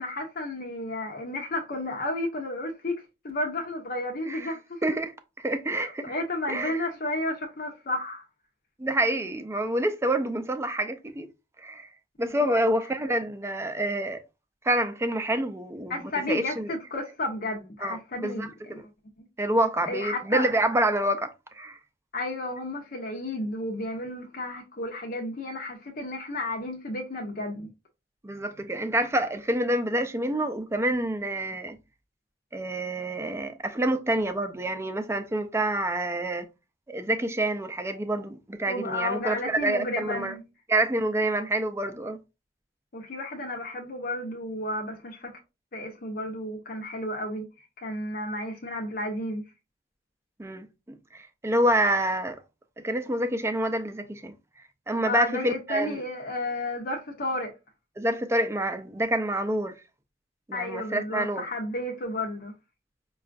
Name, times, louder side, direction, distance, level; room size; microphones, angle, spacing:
voice 1, 0.0-5.0 5.7-8.2 12.3-12.7 15.9-18.8 19.9-20.5 22.1-27.7 38.7-40.4 42.9-45.3 45.7-47.5 47.8-49.4 55.0-57.5 60.5-62.5, left 1 dB, 55° left, 0.7 m, -32 dB
voice 2, 5.4-6.1 6.5-6.8 8.8-11.3 11.6-11.9 12.2-14.2 14.6-16.7 17.8-18.8 19.4-21.8 28.2-31.8 32.5-36.5 36.9-40.3 40.7-42.2 50.4-52.4 52.8-54.3 54.9-56.0 58.0-59.8 60.5-61.4, right 1 dB, 15° right, 0.4 m, -27 dB
5.4 x 2.3 x 2.4 m
head